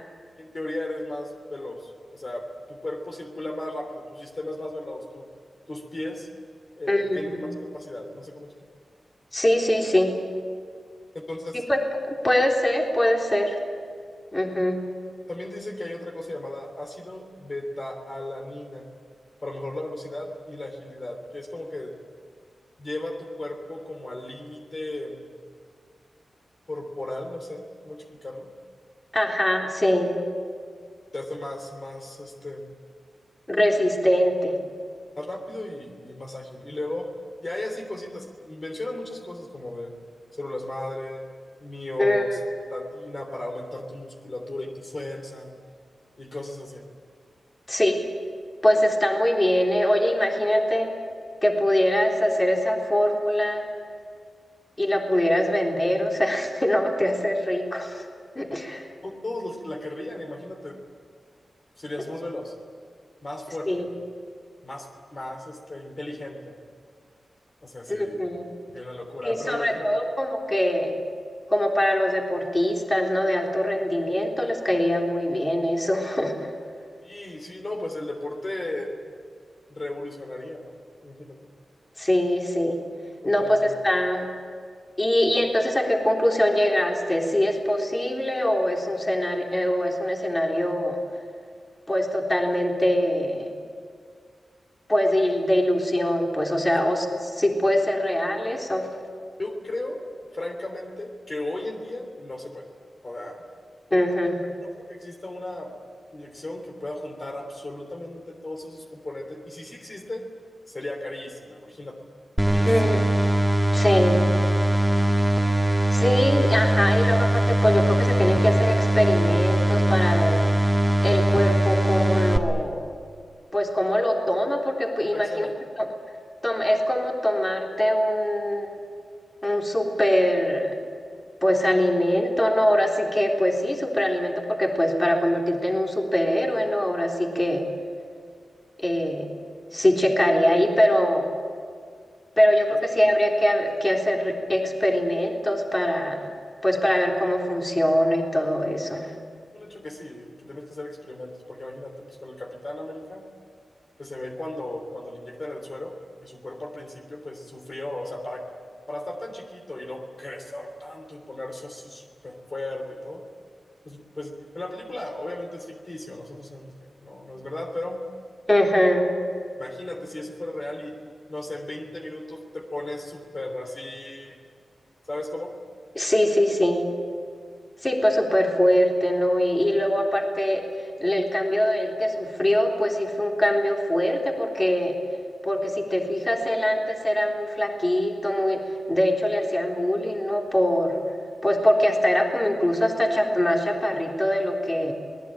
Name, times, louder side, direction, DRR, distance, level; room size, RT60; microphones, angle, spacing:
voice 1, 0.4-5.3 5.7-6.3 6.8-7.5 7.7-8.5 11.1-11.6 15.3-18.9 19.4-21.9 22.8-25.3 26.7-28.5 31.1-32.7 35.1-37.1 37.4-39.9 40.3-41.2 41.6-42.4 42.7-45.5 46.2-46.8 59.0-60.8 61.8-62.5 63.2-63.9 64.6-66.6 67.6-68.2 68.7-69.9 77.0-78.9 79.7-80.8 81.0-81.5 83.2-83.7 99.4-100.0 100.3-102.7 103.0-103.3 104.2-104.3 104.9-105.7 106.1-110.2 110.7-112.0 112.4-113.0 125.1-125.5 149.5-153.2 154.0-155.9 156.2-158.4 158.9-163.2 163.8-168.0 169.6-171.0 171.3-174.4 175.1-175.5, left 1 dB, 40° left, 2 dB, 3.3 m, -35 dB
voice 2, 6.9-7.4 9.3-10.2 11.7-11.8 12.0-13.6 14.3-14.8 29.1-30.1 33.5-34.6 42.0-42.4 47.7-48.0 48.6-50.9 51.4-53.7 54.8-58.1 58.4-58.9 63.7-63.9 67.9-68.5 69.2-71.0 71.5-76.4 82.0-82.8 83.3-83.6 83.8-84.3 85.0-91.0 91.9-93.5 94.9-97.1 97.3-98.9 103.9-104.4 112.7-113.0 113.7-114.2 115.9-120.6 121.0-122.9 123.5-125.5 125.8-125.9 126.4-128.7 129.4-130.8 131.4-137.7 138.8-139.3 139.7-141.3 142.4-146.3 146.6-149.1 168.5-169.1 176.0-176.8 177.8-180.7 181.0-185.0 185.4-188.6 188.9-191.0 191.4-194.9, left 1 dB, 20° left, 1 dB, 3.6 m, -23 dB
sound 1, 112.4-122.4, right 1 dB, ahead, 2.3 m, -21 dB
28.0 x 20.0 x 9.0 m, 2.1 s
cardioid pair, 65°, 0 cm